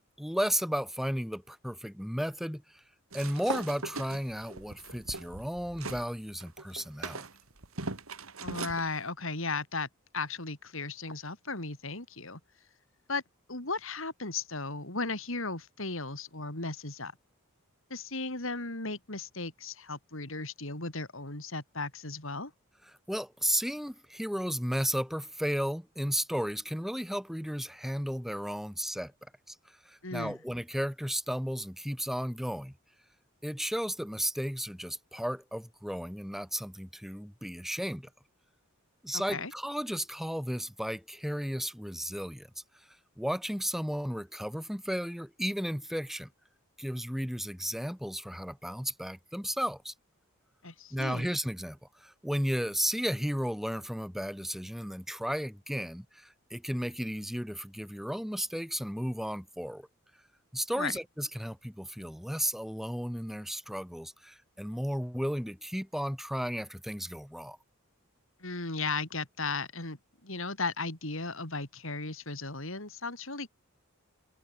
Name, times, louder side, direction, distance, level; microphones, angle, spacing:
voice 1, 0.2-2.8 3.1-7.3 23.1-29.1 29.5-32.7 33.4-38.1 39.0-42.5 43.2-46.3 46.8-49.9 50.9-59.9 60.5-67.6, equal, ahead, 4.3 m, -34 dB
sound 1, 3.1-6.1 6.4-8.8, right 3 dB, 75° right, 3.0 m, -40 dB
voice 2, 8.4-9.9 10.1-12.4 13.1-13.2 13.5-17.1 17.9-22.5 30.0-30.4 39.3-39.5 50.6-51.3 60.8-60.9 68.4-73.5, left 3 dB, 65° left, 4.1 m, -36 dB
head